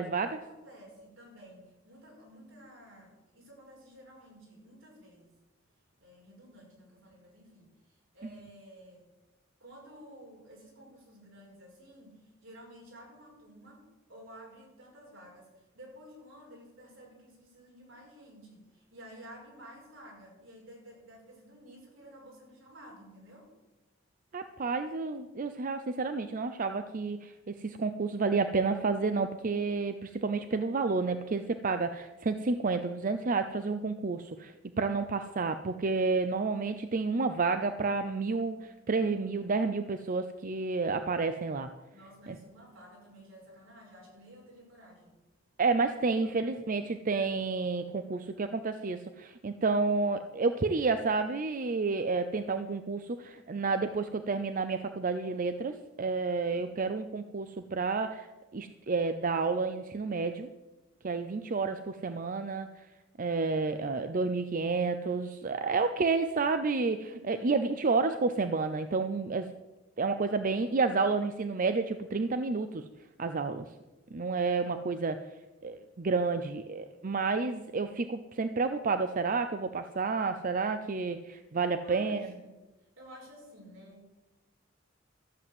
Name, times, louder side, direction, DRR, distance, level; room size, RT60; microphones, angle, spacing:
voice 1, 0.0-5.3 6.0-9.1 9.6-23.5 41.9-45.1 46.4-46.5 67.1-67.5 81.6-84.1, equal, 75° right, -2 dB, 5.4 m, -53 dB
voice 2, 24.3-41.7 45.6-58.3 58.5-60.5 61.0-62.8 63.2-69.5 70.0-72.8 73.2-73.7 74.1-75.2 75.6-82.3, right 4 dB, 45° right, 9 dB, 0.5 m, -30 dB
13.5 x 7.9 x 7.6 m, 1.1 s
head